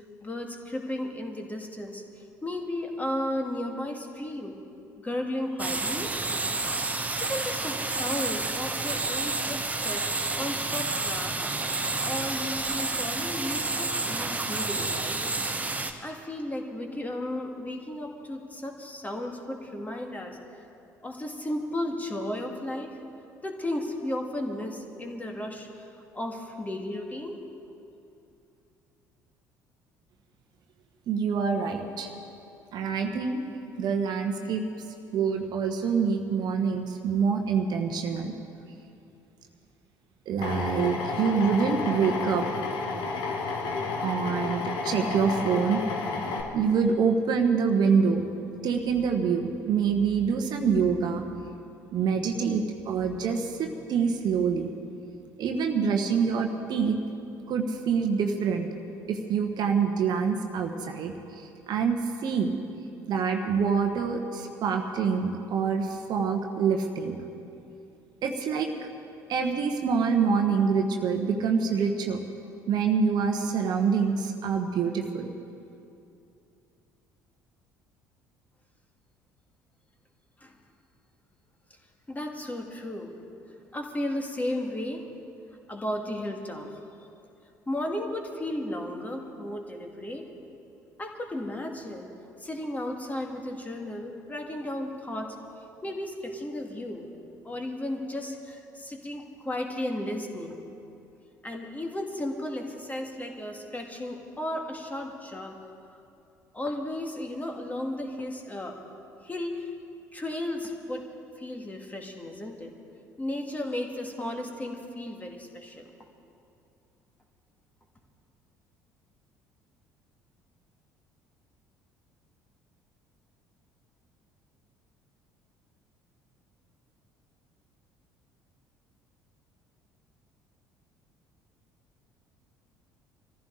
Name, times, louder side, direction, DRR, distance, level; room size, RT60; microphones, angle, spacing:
voice 1, 0.2-2.0 2.4-4.6 5.0-6.1 7.2-10.0 10.4-15.2 16.0-20.4 21.0-23.0 23.4-27.4 80.4-80.6 82.1-83.1 83.7-85.0 85.7-86.8 87.7-90.3 91.0-92.1 92.4-95.4 95.8-97.1 97.4-100.6 101.4-105.6 106.5-108.8 109.2-109.7 110.1-111.0 111.4-112.7 113.2-115.9, left 1 dB, 15° left, 3 dB, 2.0 m, -34 dB
sound 1, 5.6-15.9, right 3 dB, 15° right, 1.1 m, -30 dB
voice 2, 31.1-32.1 32.7-33.4 33.8-34.7 35.1-38.3 40.3-42.5 44.0-45.8 46.5-48.2 48.6-51.2 51.9-54.7 55.4-57.0 57.5-58.7 59.1-62.5 63.1-67.2 68.2-68.9 69.3-72.2 72.7-75.3, right 6 dB, 50° right, 3 dB, 1.2 m, -26 dB
Drill, 40.4-46.4, left 4 dB, 55° left, 1.6 m, -31 dB
23.0 x 15.0 x 3.9 m, 2.7 s
figure-of-eight pair, 55°, 9 cm